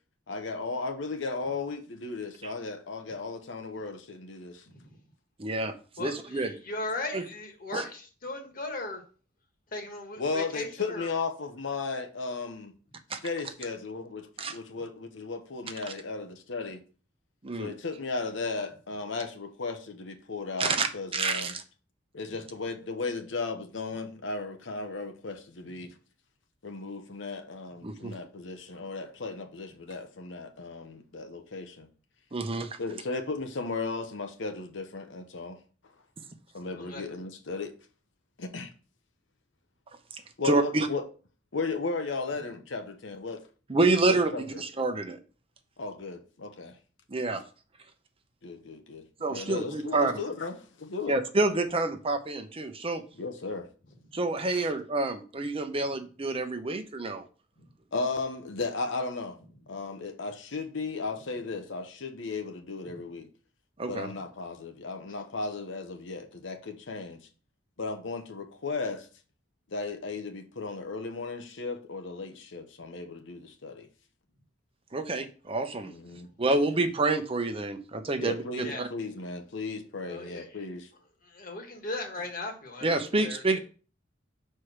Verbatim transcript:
I got all. I really got all week to do this, so I got. I got all the time in the world to sit and do this. Yeah, well, this is good. You all right? Work's doing good, or taking a vacation? Well, they took or? me off of my um, study schedule, which which what which is what pulled me out of, out of the study. Mm. So they took me out of that. Um, I actually requested to be pulled out because um, it's just the way the way the job was going. I kind of I requested to be removed from that um, mm-hmm. from that position or that plate, not position, but that from that um, that location. Mm-hmm. So, so they put me somewhere else, and my schedule's different. That's all. So I'm able to get in the study. what, so what, what, where where are y'all at in chapter ten? What? We literally just started it. Oh, good. Okay. Yeah. Good, good, good. So yeah, still good time. It, yeah, it's still a good time to pop in too. So yes, sir. So hey, are um, are you going to be able to do it every week or no? Um, that I, I don't know. Um, it, I should be. I'll say this: I should be able to do it every week. Okay. But I'm not positive. I'm not positive as of yet because that could change. But I'm going to request that I either be put on the early morning shift or the late shift, so I'm able to do the study. Okay, awesome. Mm-hmm. Well, we'll be praying for you then. I think yeah, that please, yeah, please, man, please pray. Oh, yeah. yeah, please. Yeah, we can do that right now if you want. Yeah, speak, there. speak.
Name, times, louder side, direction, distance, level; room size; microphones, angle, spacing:
voice 1, 0.3-4.6 10.2-12.7 13.2-16.8 17.6-21.5 22.1-25.9 26.6-31.9 32.8-35.6 36.5-37.7 38.4-38.7 40.4-41.0 41.5-43.4 44.1-44.6 45.8-46.8 48.4-51.1 53.2-53.7 54.5-54.7 57.9-59.4 59.7-63.3 63.9-67.2 67.8-69.1 69.7-73.9 75.8-76.6 78.2-80.9, left 3 dB, 80° left, 0.9 m, -35 dB
voice 2, 5.4-6.5 7.1-7.2 7.7-7.8 13.1-13.2 14.4-14.6 17.4-17.7 20.6-21.6 27.8-28.1 32.3-32.7 40.4-40.9 43.7-45.2 47.1-47.4 49.2-50.1 51.1-53.0 54.1-57.2 63.8-64.1 74.9-75.9 76.4-78.9 82.8-83.6, right 2 dB, 30° right, 0.8 m, -28 dB
voice 3, 6.0-9.0 9.7-11.1 36.8-37.0 62.8-63.0 78.6-78.8 80.0-80.7 81.2-83.6, left 2 dB, 50° left, 1.6 m, -38 dB
4.8 x 4.5 x 6.0 m
head